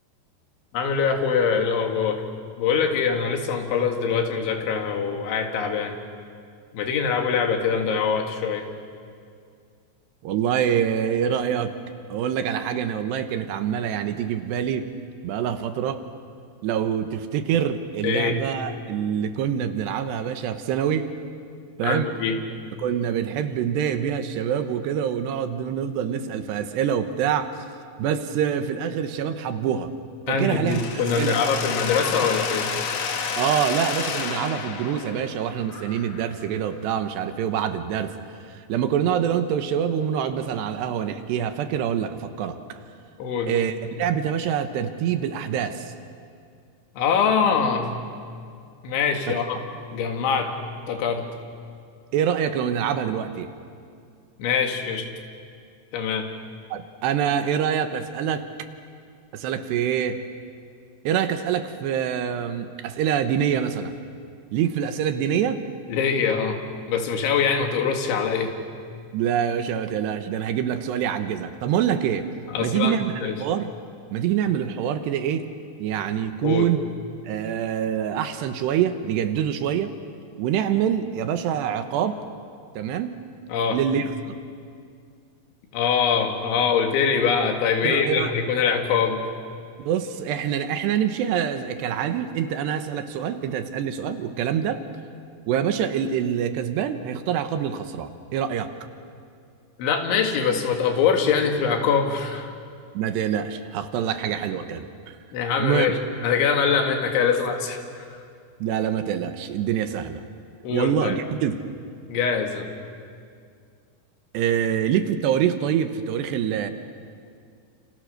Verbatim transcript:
عامل ايه يا اخويا؟ ايه الاخبار؟ بقول لك ايه، انا لسه مخلص دلوقتي مذاكره وقاعد تعبان. ما تيجي نلعبوا لعبه كده نضيع وقت شويه؟ والله ايه رأيك اقول لك على حاجة؟ انا والله كانت عمالة يعني تيجي في بالي بقالها فترة. لو تفتكر اللعبة ايه؟ اللي كنا بنلعبها يا باشا في ثانوي، عندك فاهم؟ ايه؟ كنا بنحب نضايق بيها الشباب وكده، ونقعد نفضل نسأل في أسئلة وبتاع، بس في الآخر الشباب حبوها. عندك فاكرها لعبة دي كنا بنلعبها في أسئلة؟ المدرسه ولا فين؟ اه لا يا باشا، كنا بنلعبها في الدروس يا باشا، واحنا مستنيين الدرس كده وبتاع مش عارف ايه، وبعد الدرس لما كنا نقعد انا وانت والشباب ونقعد مثلا على القهوه نحكيها. فاكر؟ اقول لك افكرك. قول. آه لعبه يا باشا ترتيب الاحداث. اه ماشي، فاكر؟ اه جمعت، افتكرت. ايه رايك لو نلعبها دلوقتي؟ ماشي قشطه. تمام. انا ايه رايك اسالك؟ اسالك في ايه؟ ايه رايك اسالك في آه، اسئله دينيه مثلا؟ ليك في الاسئله الدينيه؟ ليا اه بس مش قوي يعني، ما تقرصش عليا. لا يا باشا ما تقلقش، ده انا هجيب لك سؤال يعجزك. طب ما اقول لك ايه، ما تيجي اصلا نعمل ماشي. الحوار، ما تيجي نعمل الحوار كده ايه، يعني قول. يكون آه احسن شويه، نجدده شويه، ونعمل يا باشا عقاب، تمام، للي اه يخسر. اه اه قلت لي بقى، طيب ايه ايه دلوقتي رايك؟ يكون العقاب؟ بص، احنا احنا نمشيها كالعادي. انت انا هسالك سؤال، انت هتسالني سؤال، والكلام ده، ويا باشا ال- الكسبان هيختار عقاب للخسران. ايه رايك؟ لا ماشي، بس ما تأفورش يعني في العقاب. ما تقلقش، هختار لك حاجه حلوه كده. يا عم ماشي، المهم، انا كده مقلق منك، كده لازم اكسب. لا لا ما تقلقش، الدنيا سهلة. قول يلا طيب. جهز. جاهز. آه ليك في التواريخ؟ طيب في تواريخ ال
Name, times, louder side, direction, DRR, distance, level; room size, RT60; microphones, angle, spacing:
voice 1, 0.7-2.2 2.6-6.0 6.7-8.6 18.0-18.4 21.8-22.4 30.3-32.8 43.2-43.5 47.0-48.1 48.8-49.6 49.9-50.5 50.9-51.3 54.4-55.1 55.9-56.3 65.9-66.6 66.9-68.5 72.5-73.4 76.4-76.7 83.5-83.8 85.7-89.2 99.8-102.5 105.3-108.0 110.6-111.1 112.1-112.7, left 6 dB, 85° left, 4 dB, 4.5 m, -23 dB
voice 2, 10.2-11.7 12.1-14.9 15.2-16.0 16.6-21.1 21.8-22.1 22.8-27.5 28.0-29.9 30.3-31.4 33.3-38.1 38.5-42.8 43.5-45.9 49.3-49.4 52.1-53.5 56.7-58.5 59.3-60.2 61.0-63.9 64.5-65.6 69.1-72.3 72.6-73.1 73.4-73.7 74.1-75.5 75.8-76.8 77.2-79.9 80.4-82.2 82.8-83.1 83.7-84.3 87.8-88.3 89.8-94.8 95.5-98.7 102.9-105.2 105.6-105.9 108.6-110.2 110.7-111.6 114.3-116.7, right 9 dB, 75° right, 8 dB, 3.1 m, -25 dB
Mechanisms, 30.7-36.5, left 5 dB, 60° left, 1.7 m, -30 dB
29.5 x 28.5 x 6.6 m, 2.3 s
omnidirectional pair, 5.2 m